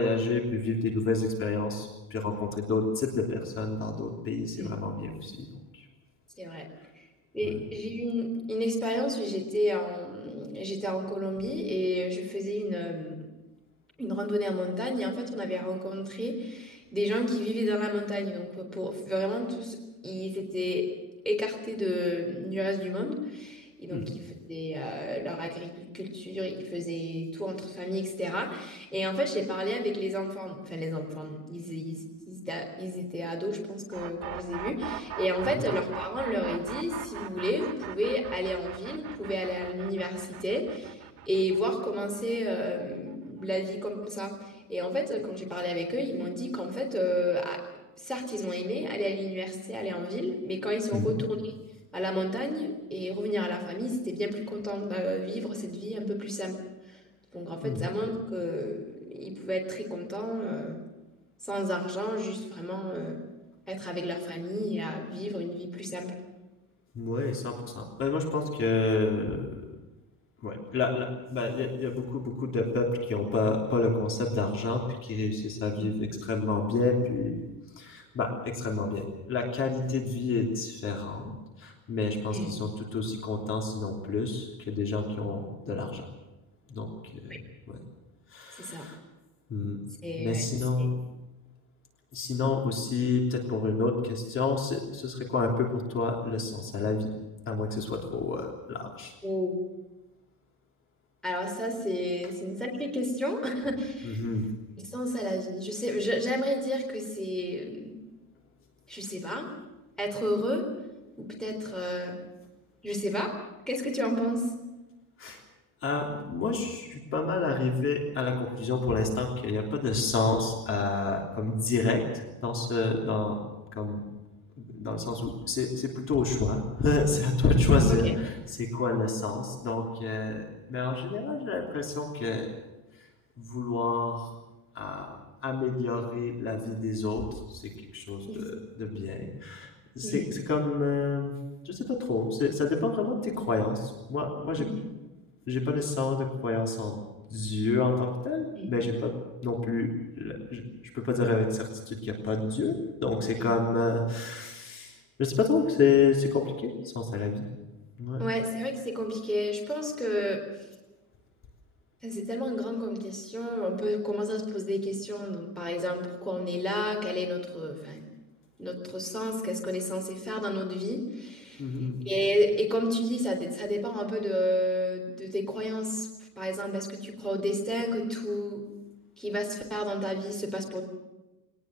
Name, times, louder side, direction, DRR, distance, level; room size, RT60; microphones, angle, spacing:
voice 1, 0.0-5.5 5.7-5.8 7.4-7.5 23.9-24.1 35.5-35.6 50.9-51.1 57.6-57.8 66.9-69.7 70.4-77.4 77.8-81.3 81.6-86.1 86.7-87.3 87.7-87.8 88.3-89.0 89.5-89.8 90.2-91.0 92.1-97.1 97.5-99.1 104.0-104.5 115.2-115.4 115.8-123.4 123.7-124.0 124.6-128.1 128.5-132.5 133.4-134.3 134.7-135.2 135.4-137.6 137.9-139.7 139.9-141.3 141.6-144.6 145.5-147.0 147.3-149.1 149.4-149.9 150.2-150.6 150.9-157.5 158.0-158.2 171.6-172.0, left 3 dB, 35° left, 2 dB, 3.3 m, -29 dB
voice 2, 7.3-13.1 14.0-19.8 20.0-20.9 21.3-47.6 48.0-51.5 51.9-56.6 56.9-57.0 57.3-60.8 61.4-63.2 63.7-66.1 75.7-75.9 82.3-82.5 88.6-88.9 90.0-90.4 90.8-91.0 99.2-99.6 101.2-104.2 104.8-107.9 108.9-109.5 110.0-110.6 111.2-112.2 112.8-113.3 113.7-114.5 127.9-128.2 138.3-138.4 140.0-140.3 144.6-144.8 148.5-148.7 153.4-153.5 158.2-160.4 162.0-168.0 168.6-171.7 172.1-176.1 176.4-178.6 179.2-180.8, left 1 dB, ahead, 1 dB, 3.7 m, -31 dB
sound 1, 33.9-43.8, right 14 dB, 75° right, 2.4 m, -40 dB
22.0 x 19.5 x 7.7 m, 1.0 s
cardioid pair, 170°, 38 cm